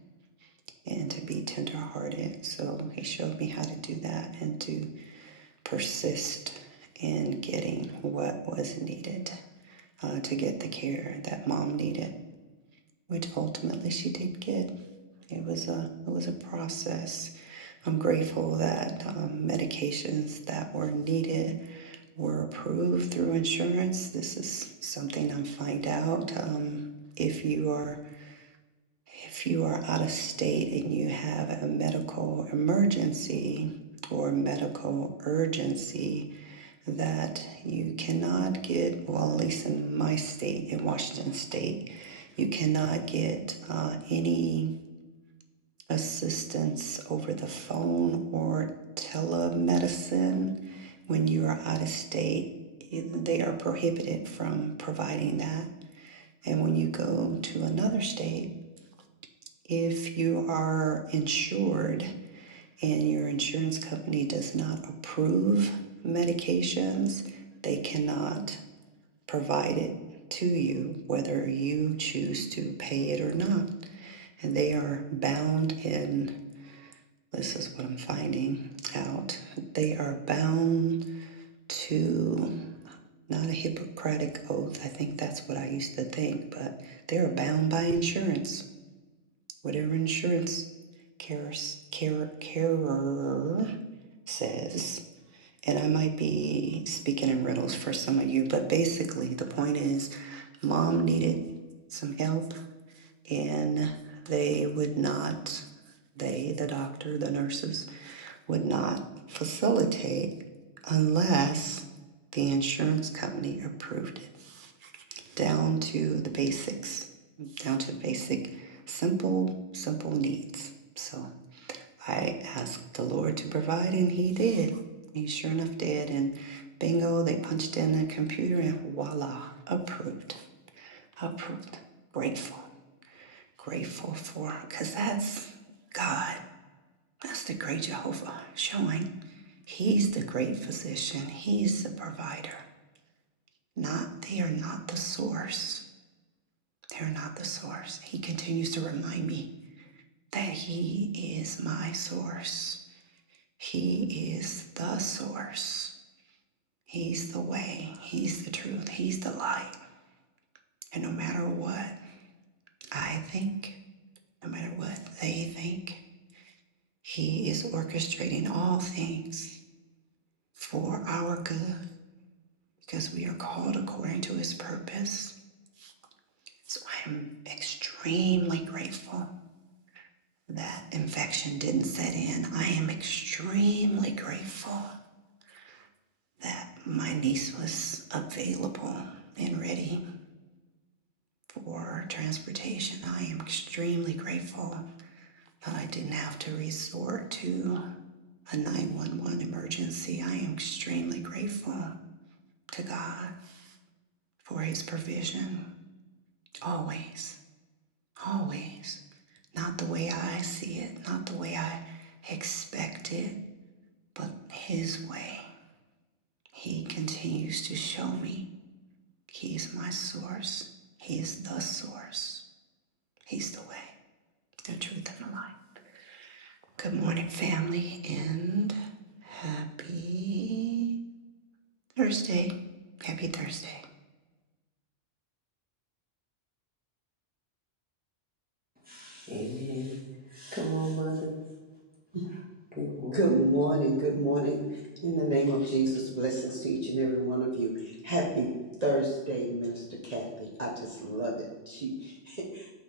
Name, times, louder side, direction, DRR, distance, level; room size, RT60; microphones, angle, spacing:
voice 1, 0.8-12.1 13.1-14.7 15.3-26.9 27.2-28.5 29.1-33.7 34.0-44.7 45.9-48.7 49.0-52.5 52.9-55.7 56.0-58.5 59.7-68.6 69.3-69.9 70.3-76.9 77.3-83.0 83.3-88.6 89.6-90.7 91.2-93.8 94.3-95.0 95.3-101.4 101.9-102.7 103.0-105.7 106.2-109.0 109.3-110.3 110.8-111.8 112.3-117.1 117.4-124.8 125.1-130.4 130.8-131.8 132.1-132.7 133.1-135.6 135.9-136.4 137.2-139.4 139.7-142.6 143.8-145.9 146.9-149.5 150.3-152.8 153.6-155.9 156.9-159.9 160.9-162.2 162.8-163.8 164.4-166.0 166.3-166.4 167.0-169.6 170.6-171.9 172.9-175.3 175.8-175.9 176.7-179.3 180.0-180.1 180.5-185.0 185.5-185.9 186.4-190.1 191.6-194.8 195.2-195.3 195.6-197.9 198.5-201.9 202.7-203.7 204.5-205.7 206.5-207.4 208.2-209.0 209.5-213.4 214.2-215.5 216.5-218.4 219.3-220.7 221.0-222.4 223.3-223.9 224.6-225.5 225.9-228.9 229.2-231.0 232.0-232.5 233.0-233.9, right 5 dB, 55° right, 7 dB, 0.7 m, -31 dB
voice 2, 238.8-241.3 242.3-242.4 242.7-243.4, right 1 dB, 5° right, -5 dB, 2.0 m, -34 dB
voice 3, 243.1-248.5 248.8-252.7, right 2 dB, 35° right, -4 dB, 1.1 m, -29 dB
5.5 x 4.2 x 5.4 m, 1.2 s
omnidirectional pair, 1.2 m